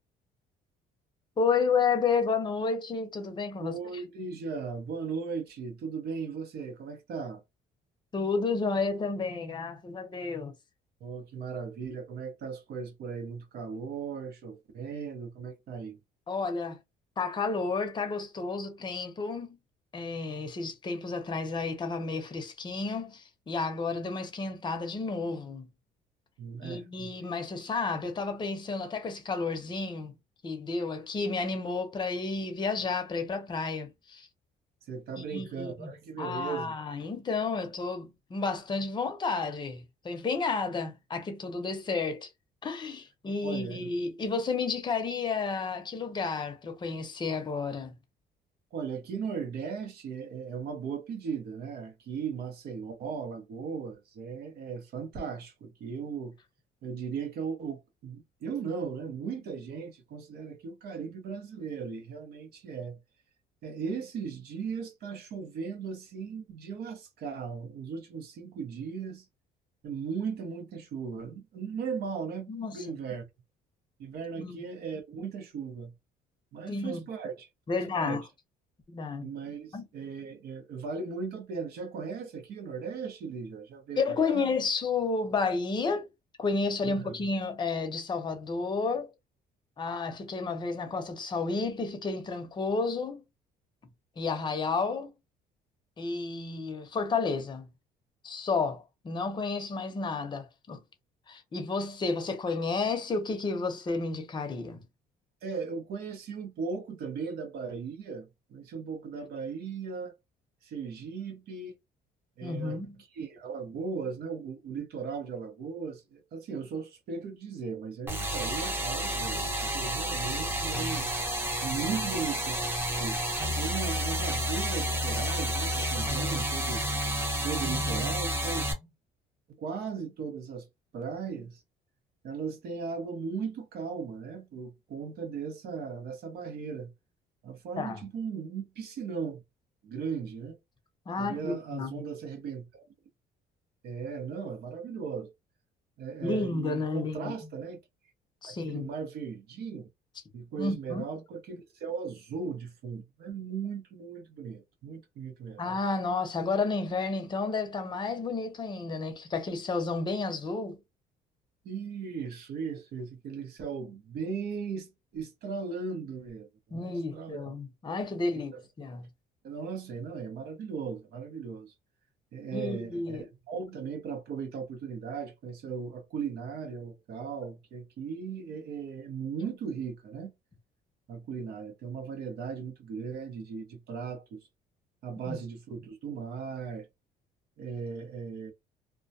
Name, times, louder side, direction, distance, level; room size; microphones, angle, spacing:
voice 1, 1.4-3.8 8.1-10.5 16.3-16.8 17.2-19.6 19.9-25.7 26.6-30.1 30.4-34.3 35.2-35.9 36.2-42.3 42.6-47.9 72.5-72.9 74.4-74.6 76.7-77.0 77.7-78.2 78.9-79.3 79.7-79.9 84.0-86.1 86.4-89.1 89.8-93.2 94.2-95.1 96.0-97.7 98.2-100.8 101.3-104.8 112.4-113.0 127.7-127.9 137.8-138.0 141.1-141.9 146.2-147.3 148.4-148.9 150.6-151.1 155.6-160.8 166.7-168.5 168.8-169.1 172.5-173.2 185.3-185.4, left 4 dB, 25° left, 0.7 m, -31 dB
voice 2, 3.6-7.4 11.0-16.0 26.4-27.1 34.9-36.7 43.4-43.9 48.7-56.4 56.8-63.0 63.6-69.3 69.8-73.3 74.0-75.9 76.5-78.3 79.2-84.5 86.8-87.3 105.4-110.1 110.6-111.7 112.4-112.8 113.1-121.1 121.6-122.6 122.9-123.2 123.6-126.8 127.4-128.7 129.6-130.7 130.9-131.6 132.2-136.9 137.4-139.4 139.8-140.6 141.2-142.9 143.8-145.3 146.0-147.8 148.5-149.8 150.3-155.8 161.6-167.5 168.5-168.6 169.4-171.7 172.3-180.3 181.1-184.4 185.0-186.9 187.6-188.5, right 6 dB, 70° right, 0.8 m, -37 dB
sound 1, 118.1-128.7, equal, 15° right, 0.8 m, -30 dB
2.2 x 2.2 x 2.6 m
cardioid pair, 110°, 17 cm